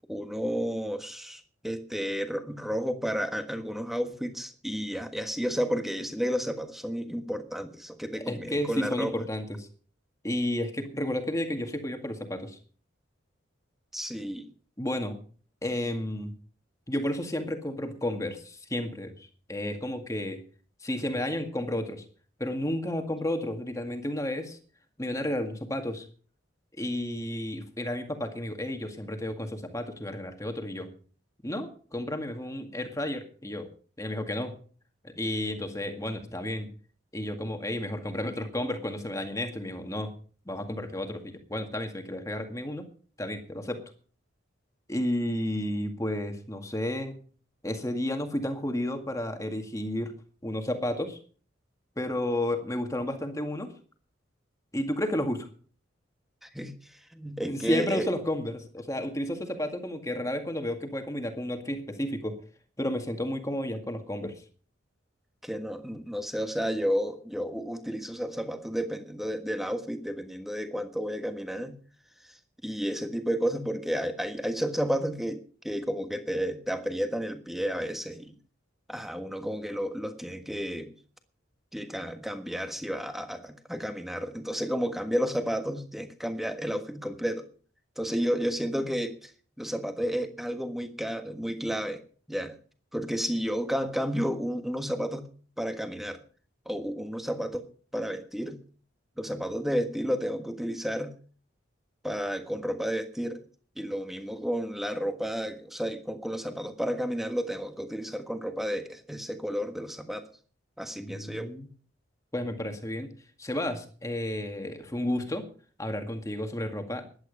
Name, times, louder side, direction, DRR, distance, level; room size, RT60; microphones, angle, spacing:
voice 1, 0.1-9.2 13.9-14.5 56.4-58.1 65.4-71.8 72.2-72.4 72.6-78.4 78.9-80.9 81.7-87.5 88.0-89.3 89.6-92.0 92.3-92.6 92.9-95.3 95.6-96.2 96.6-97.7 97.9-98.6 99.2-101.1 102.0-103.4 103.8-110.3 110.8-111.5, equal, ahead, 7 dB, 1.4 m, -32 dB
voice 2, 8.2-9.7 10.2-12.6 14.8-15.2 15.6-16.3 16.9-20.4 20.8-22.0 22.4-24.6 25.0-26.1 26.8-30.9 31.4-33.7 34.0-34.6 35.0-36.7 37.1-40.1 40.5-42.9 43.2-43.8 44.9-47.2 47.6-50.1 50.4-51.2 52.0-53.7 54.7-55.5 57.5-62.4 62.8-64.4 111.0-111.7 112.3-113.1 113.4-115.5 115.8-117.0, left 1 dB, 15° left, 5 dB, 2.0 m, -32 dB
15.5 x 11.0 x 5.2 m, 0.41 s
head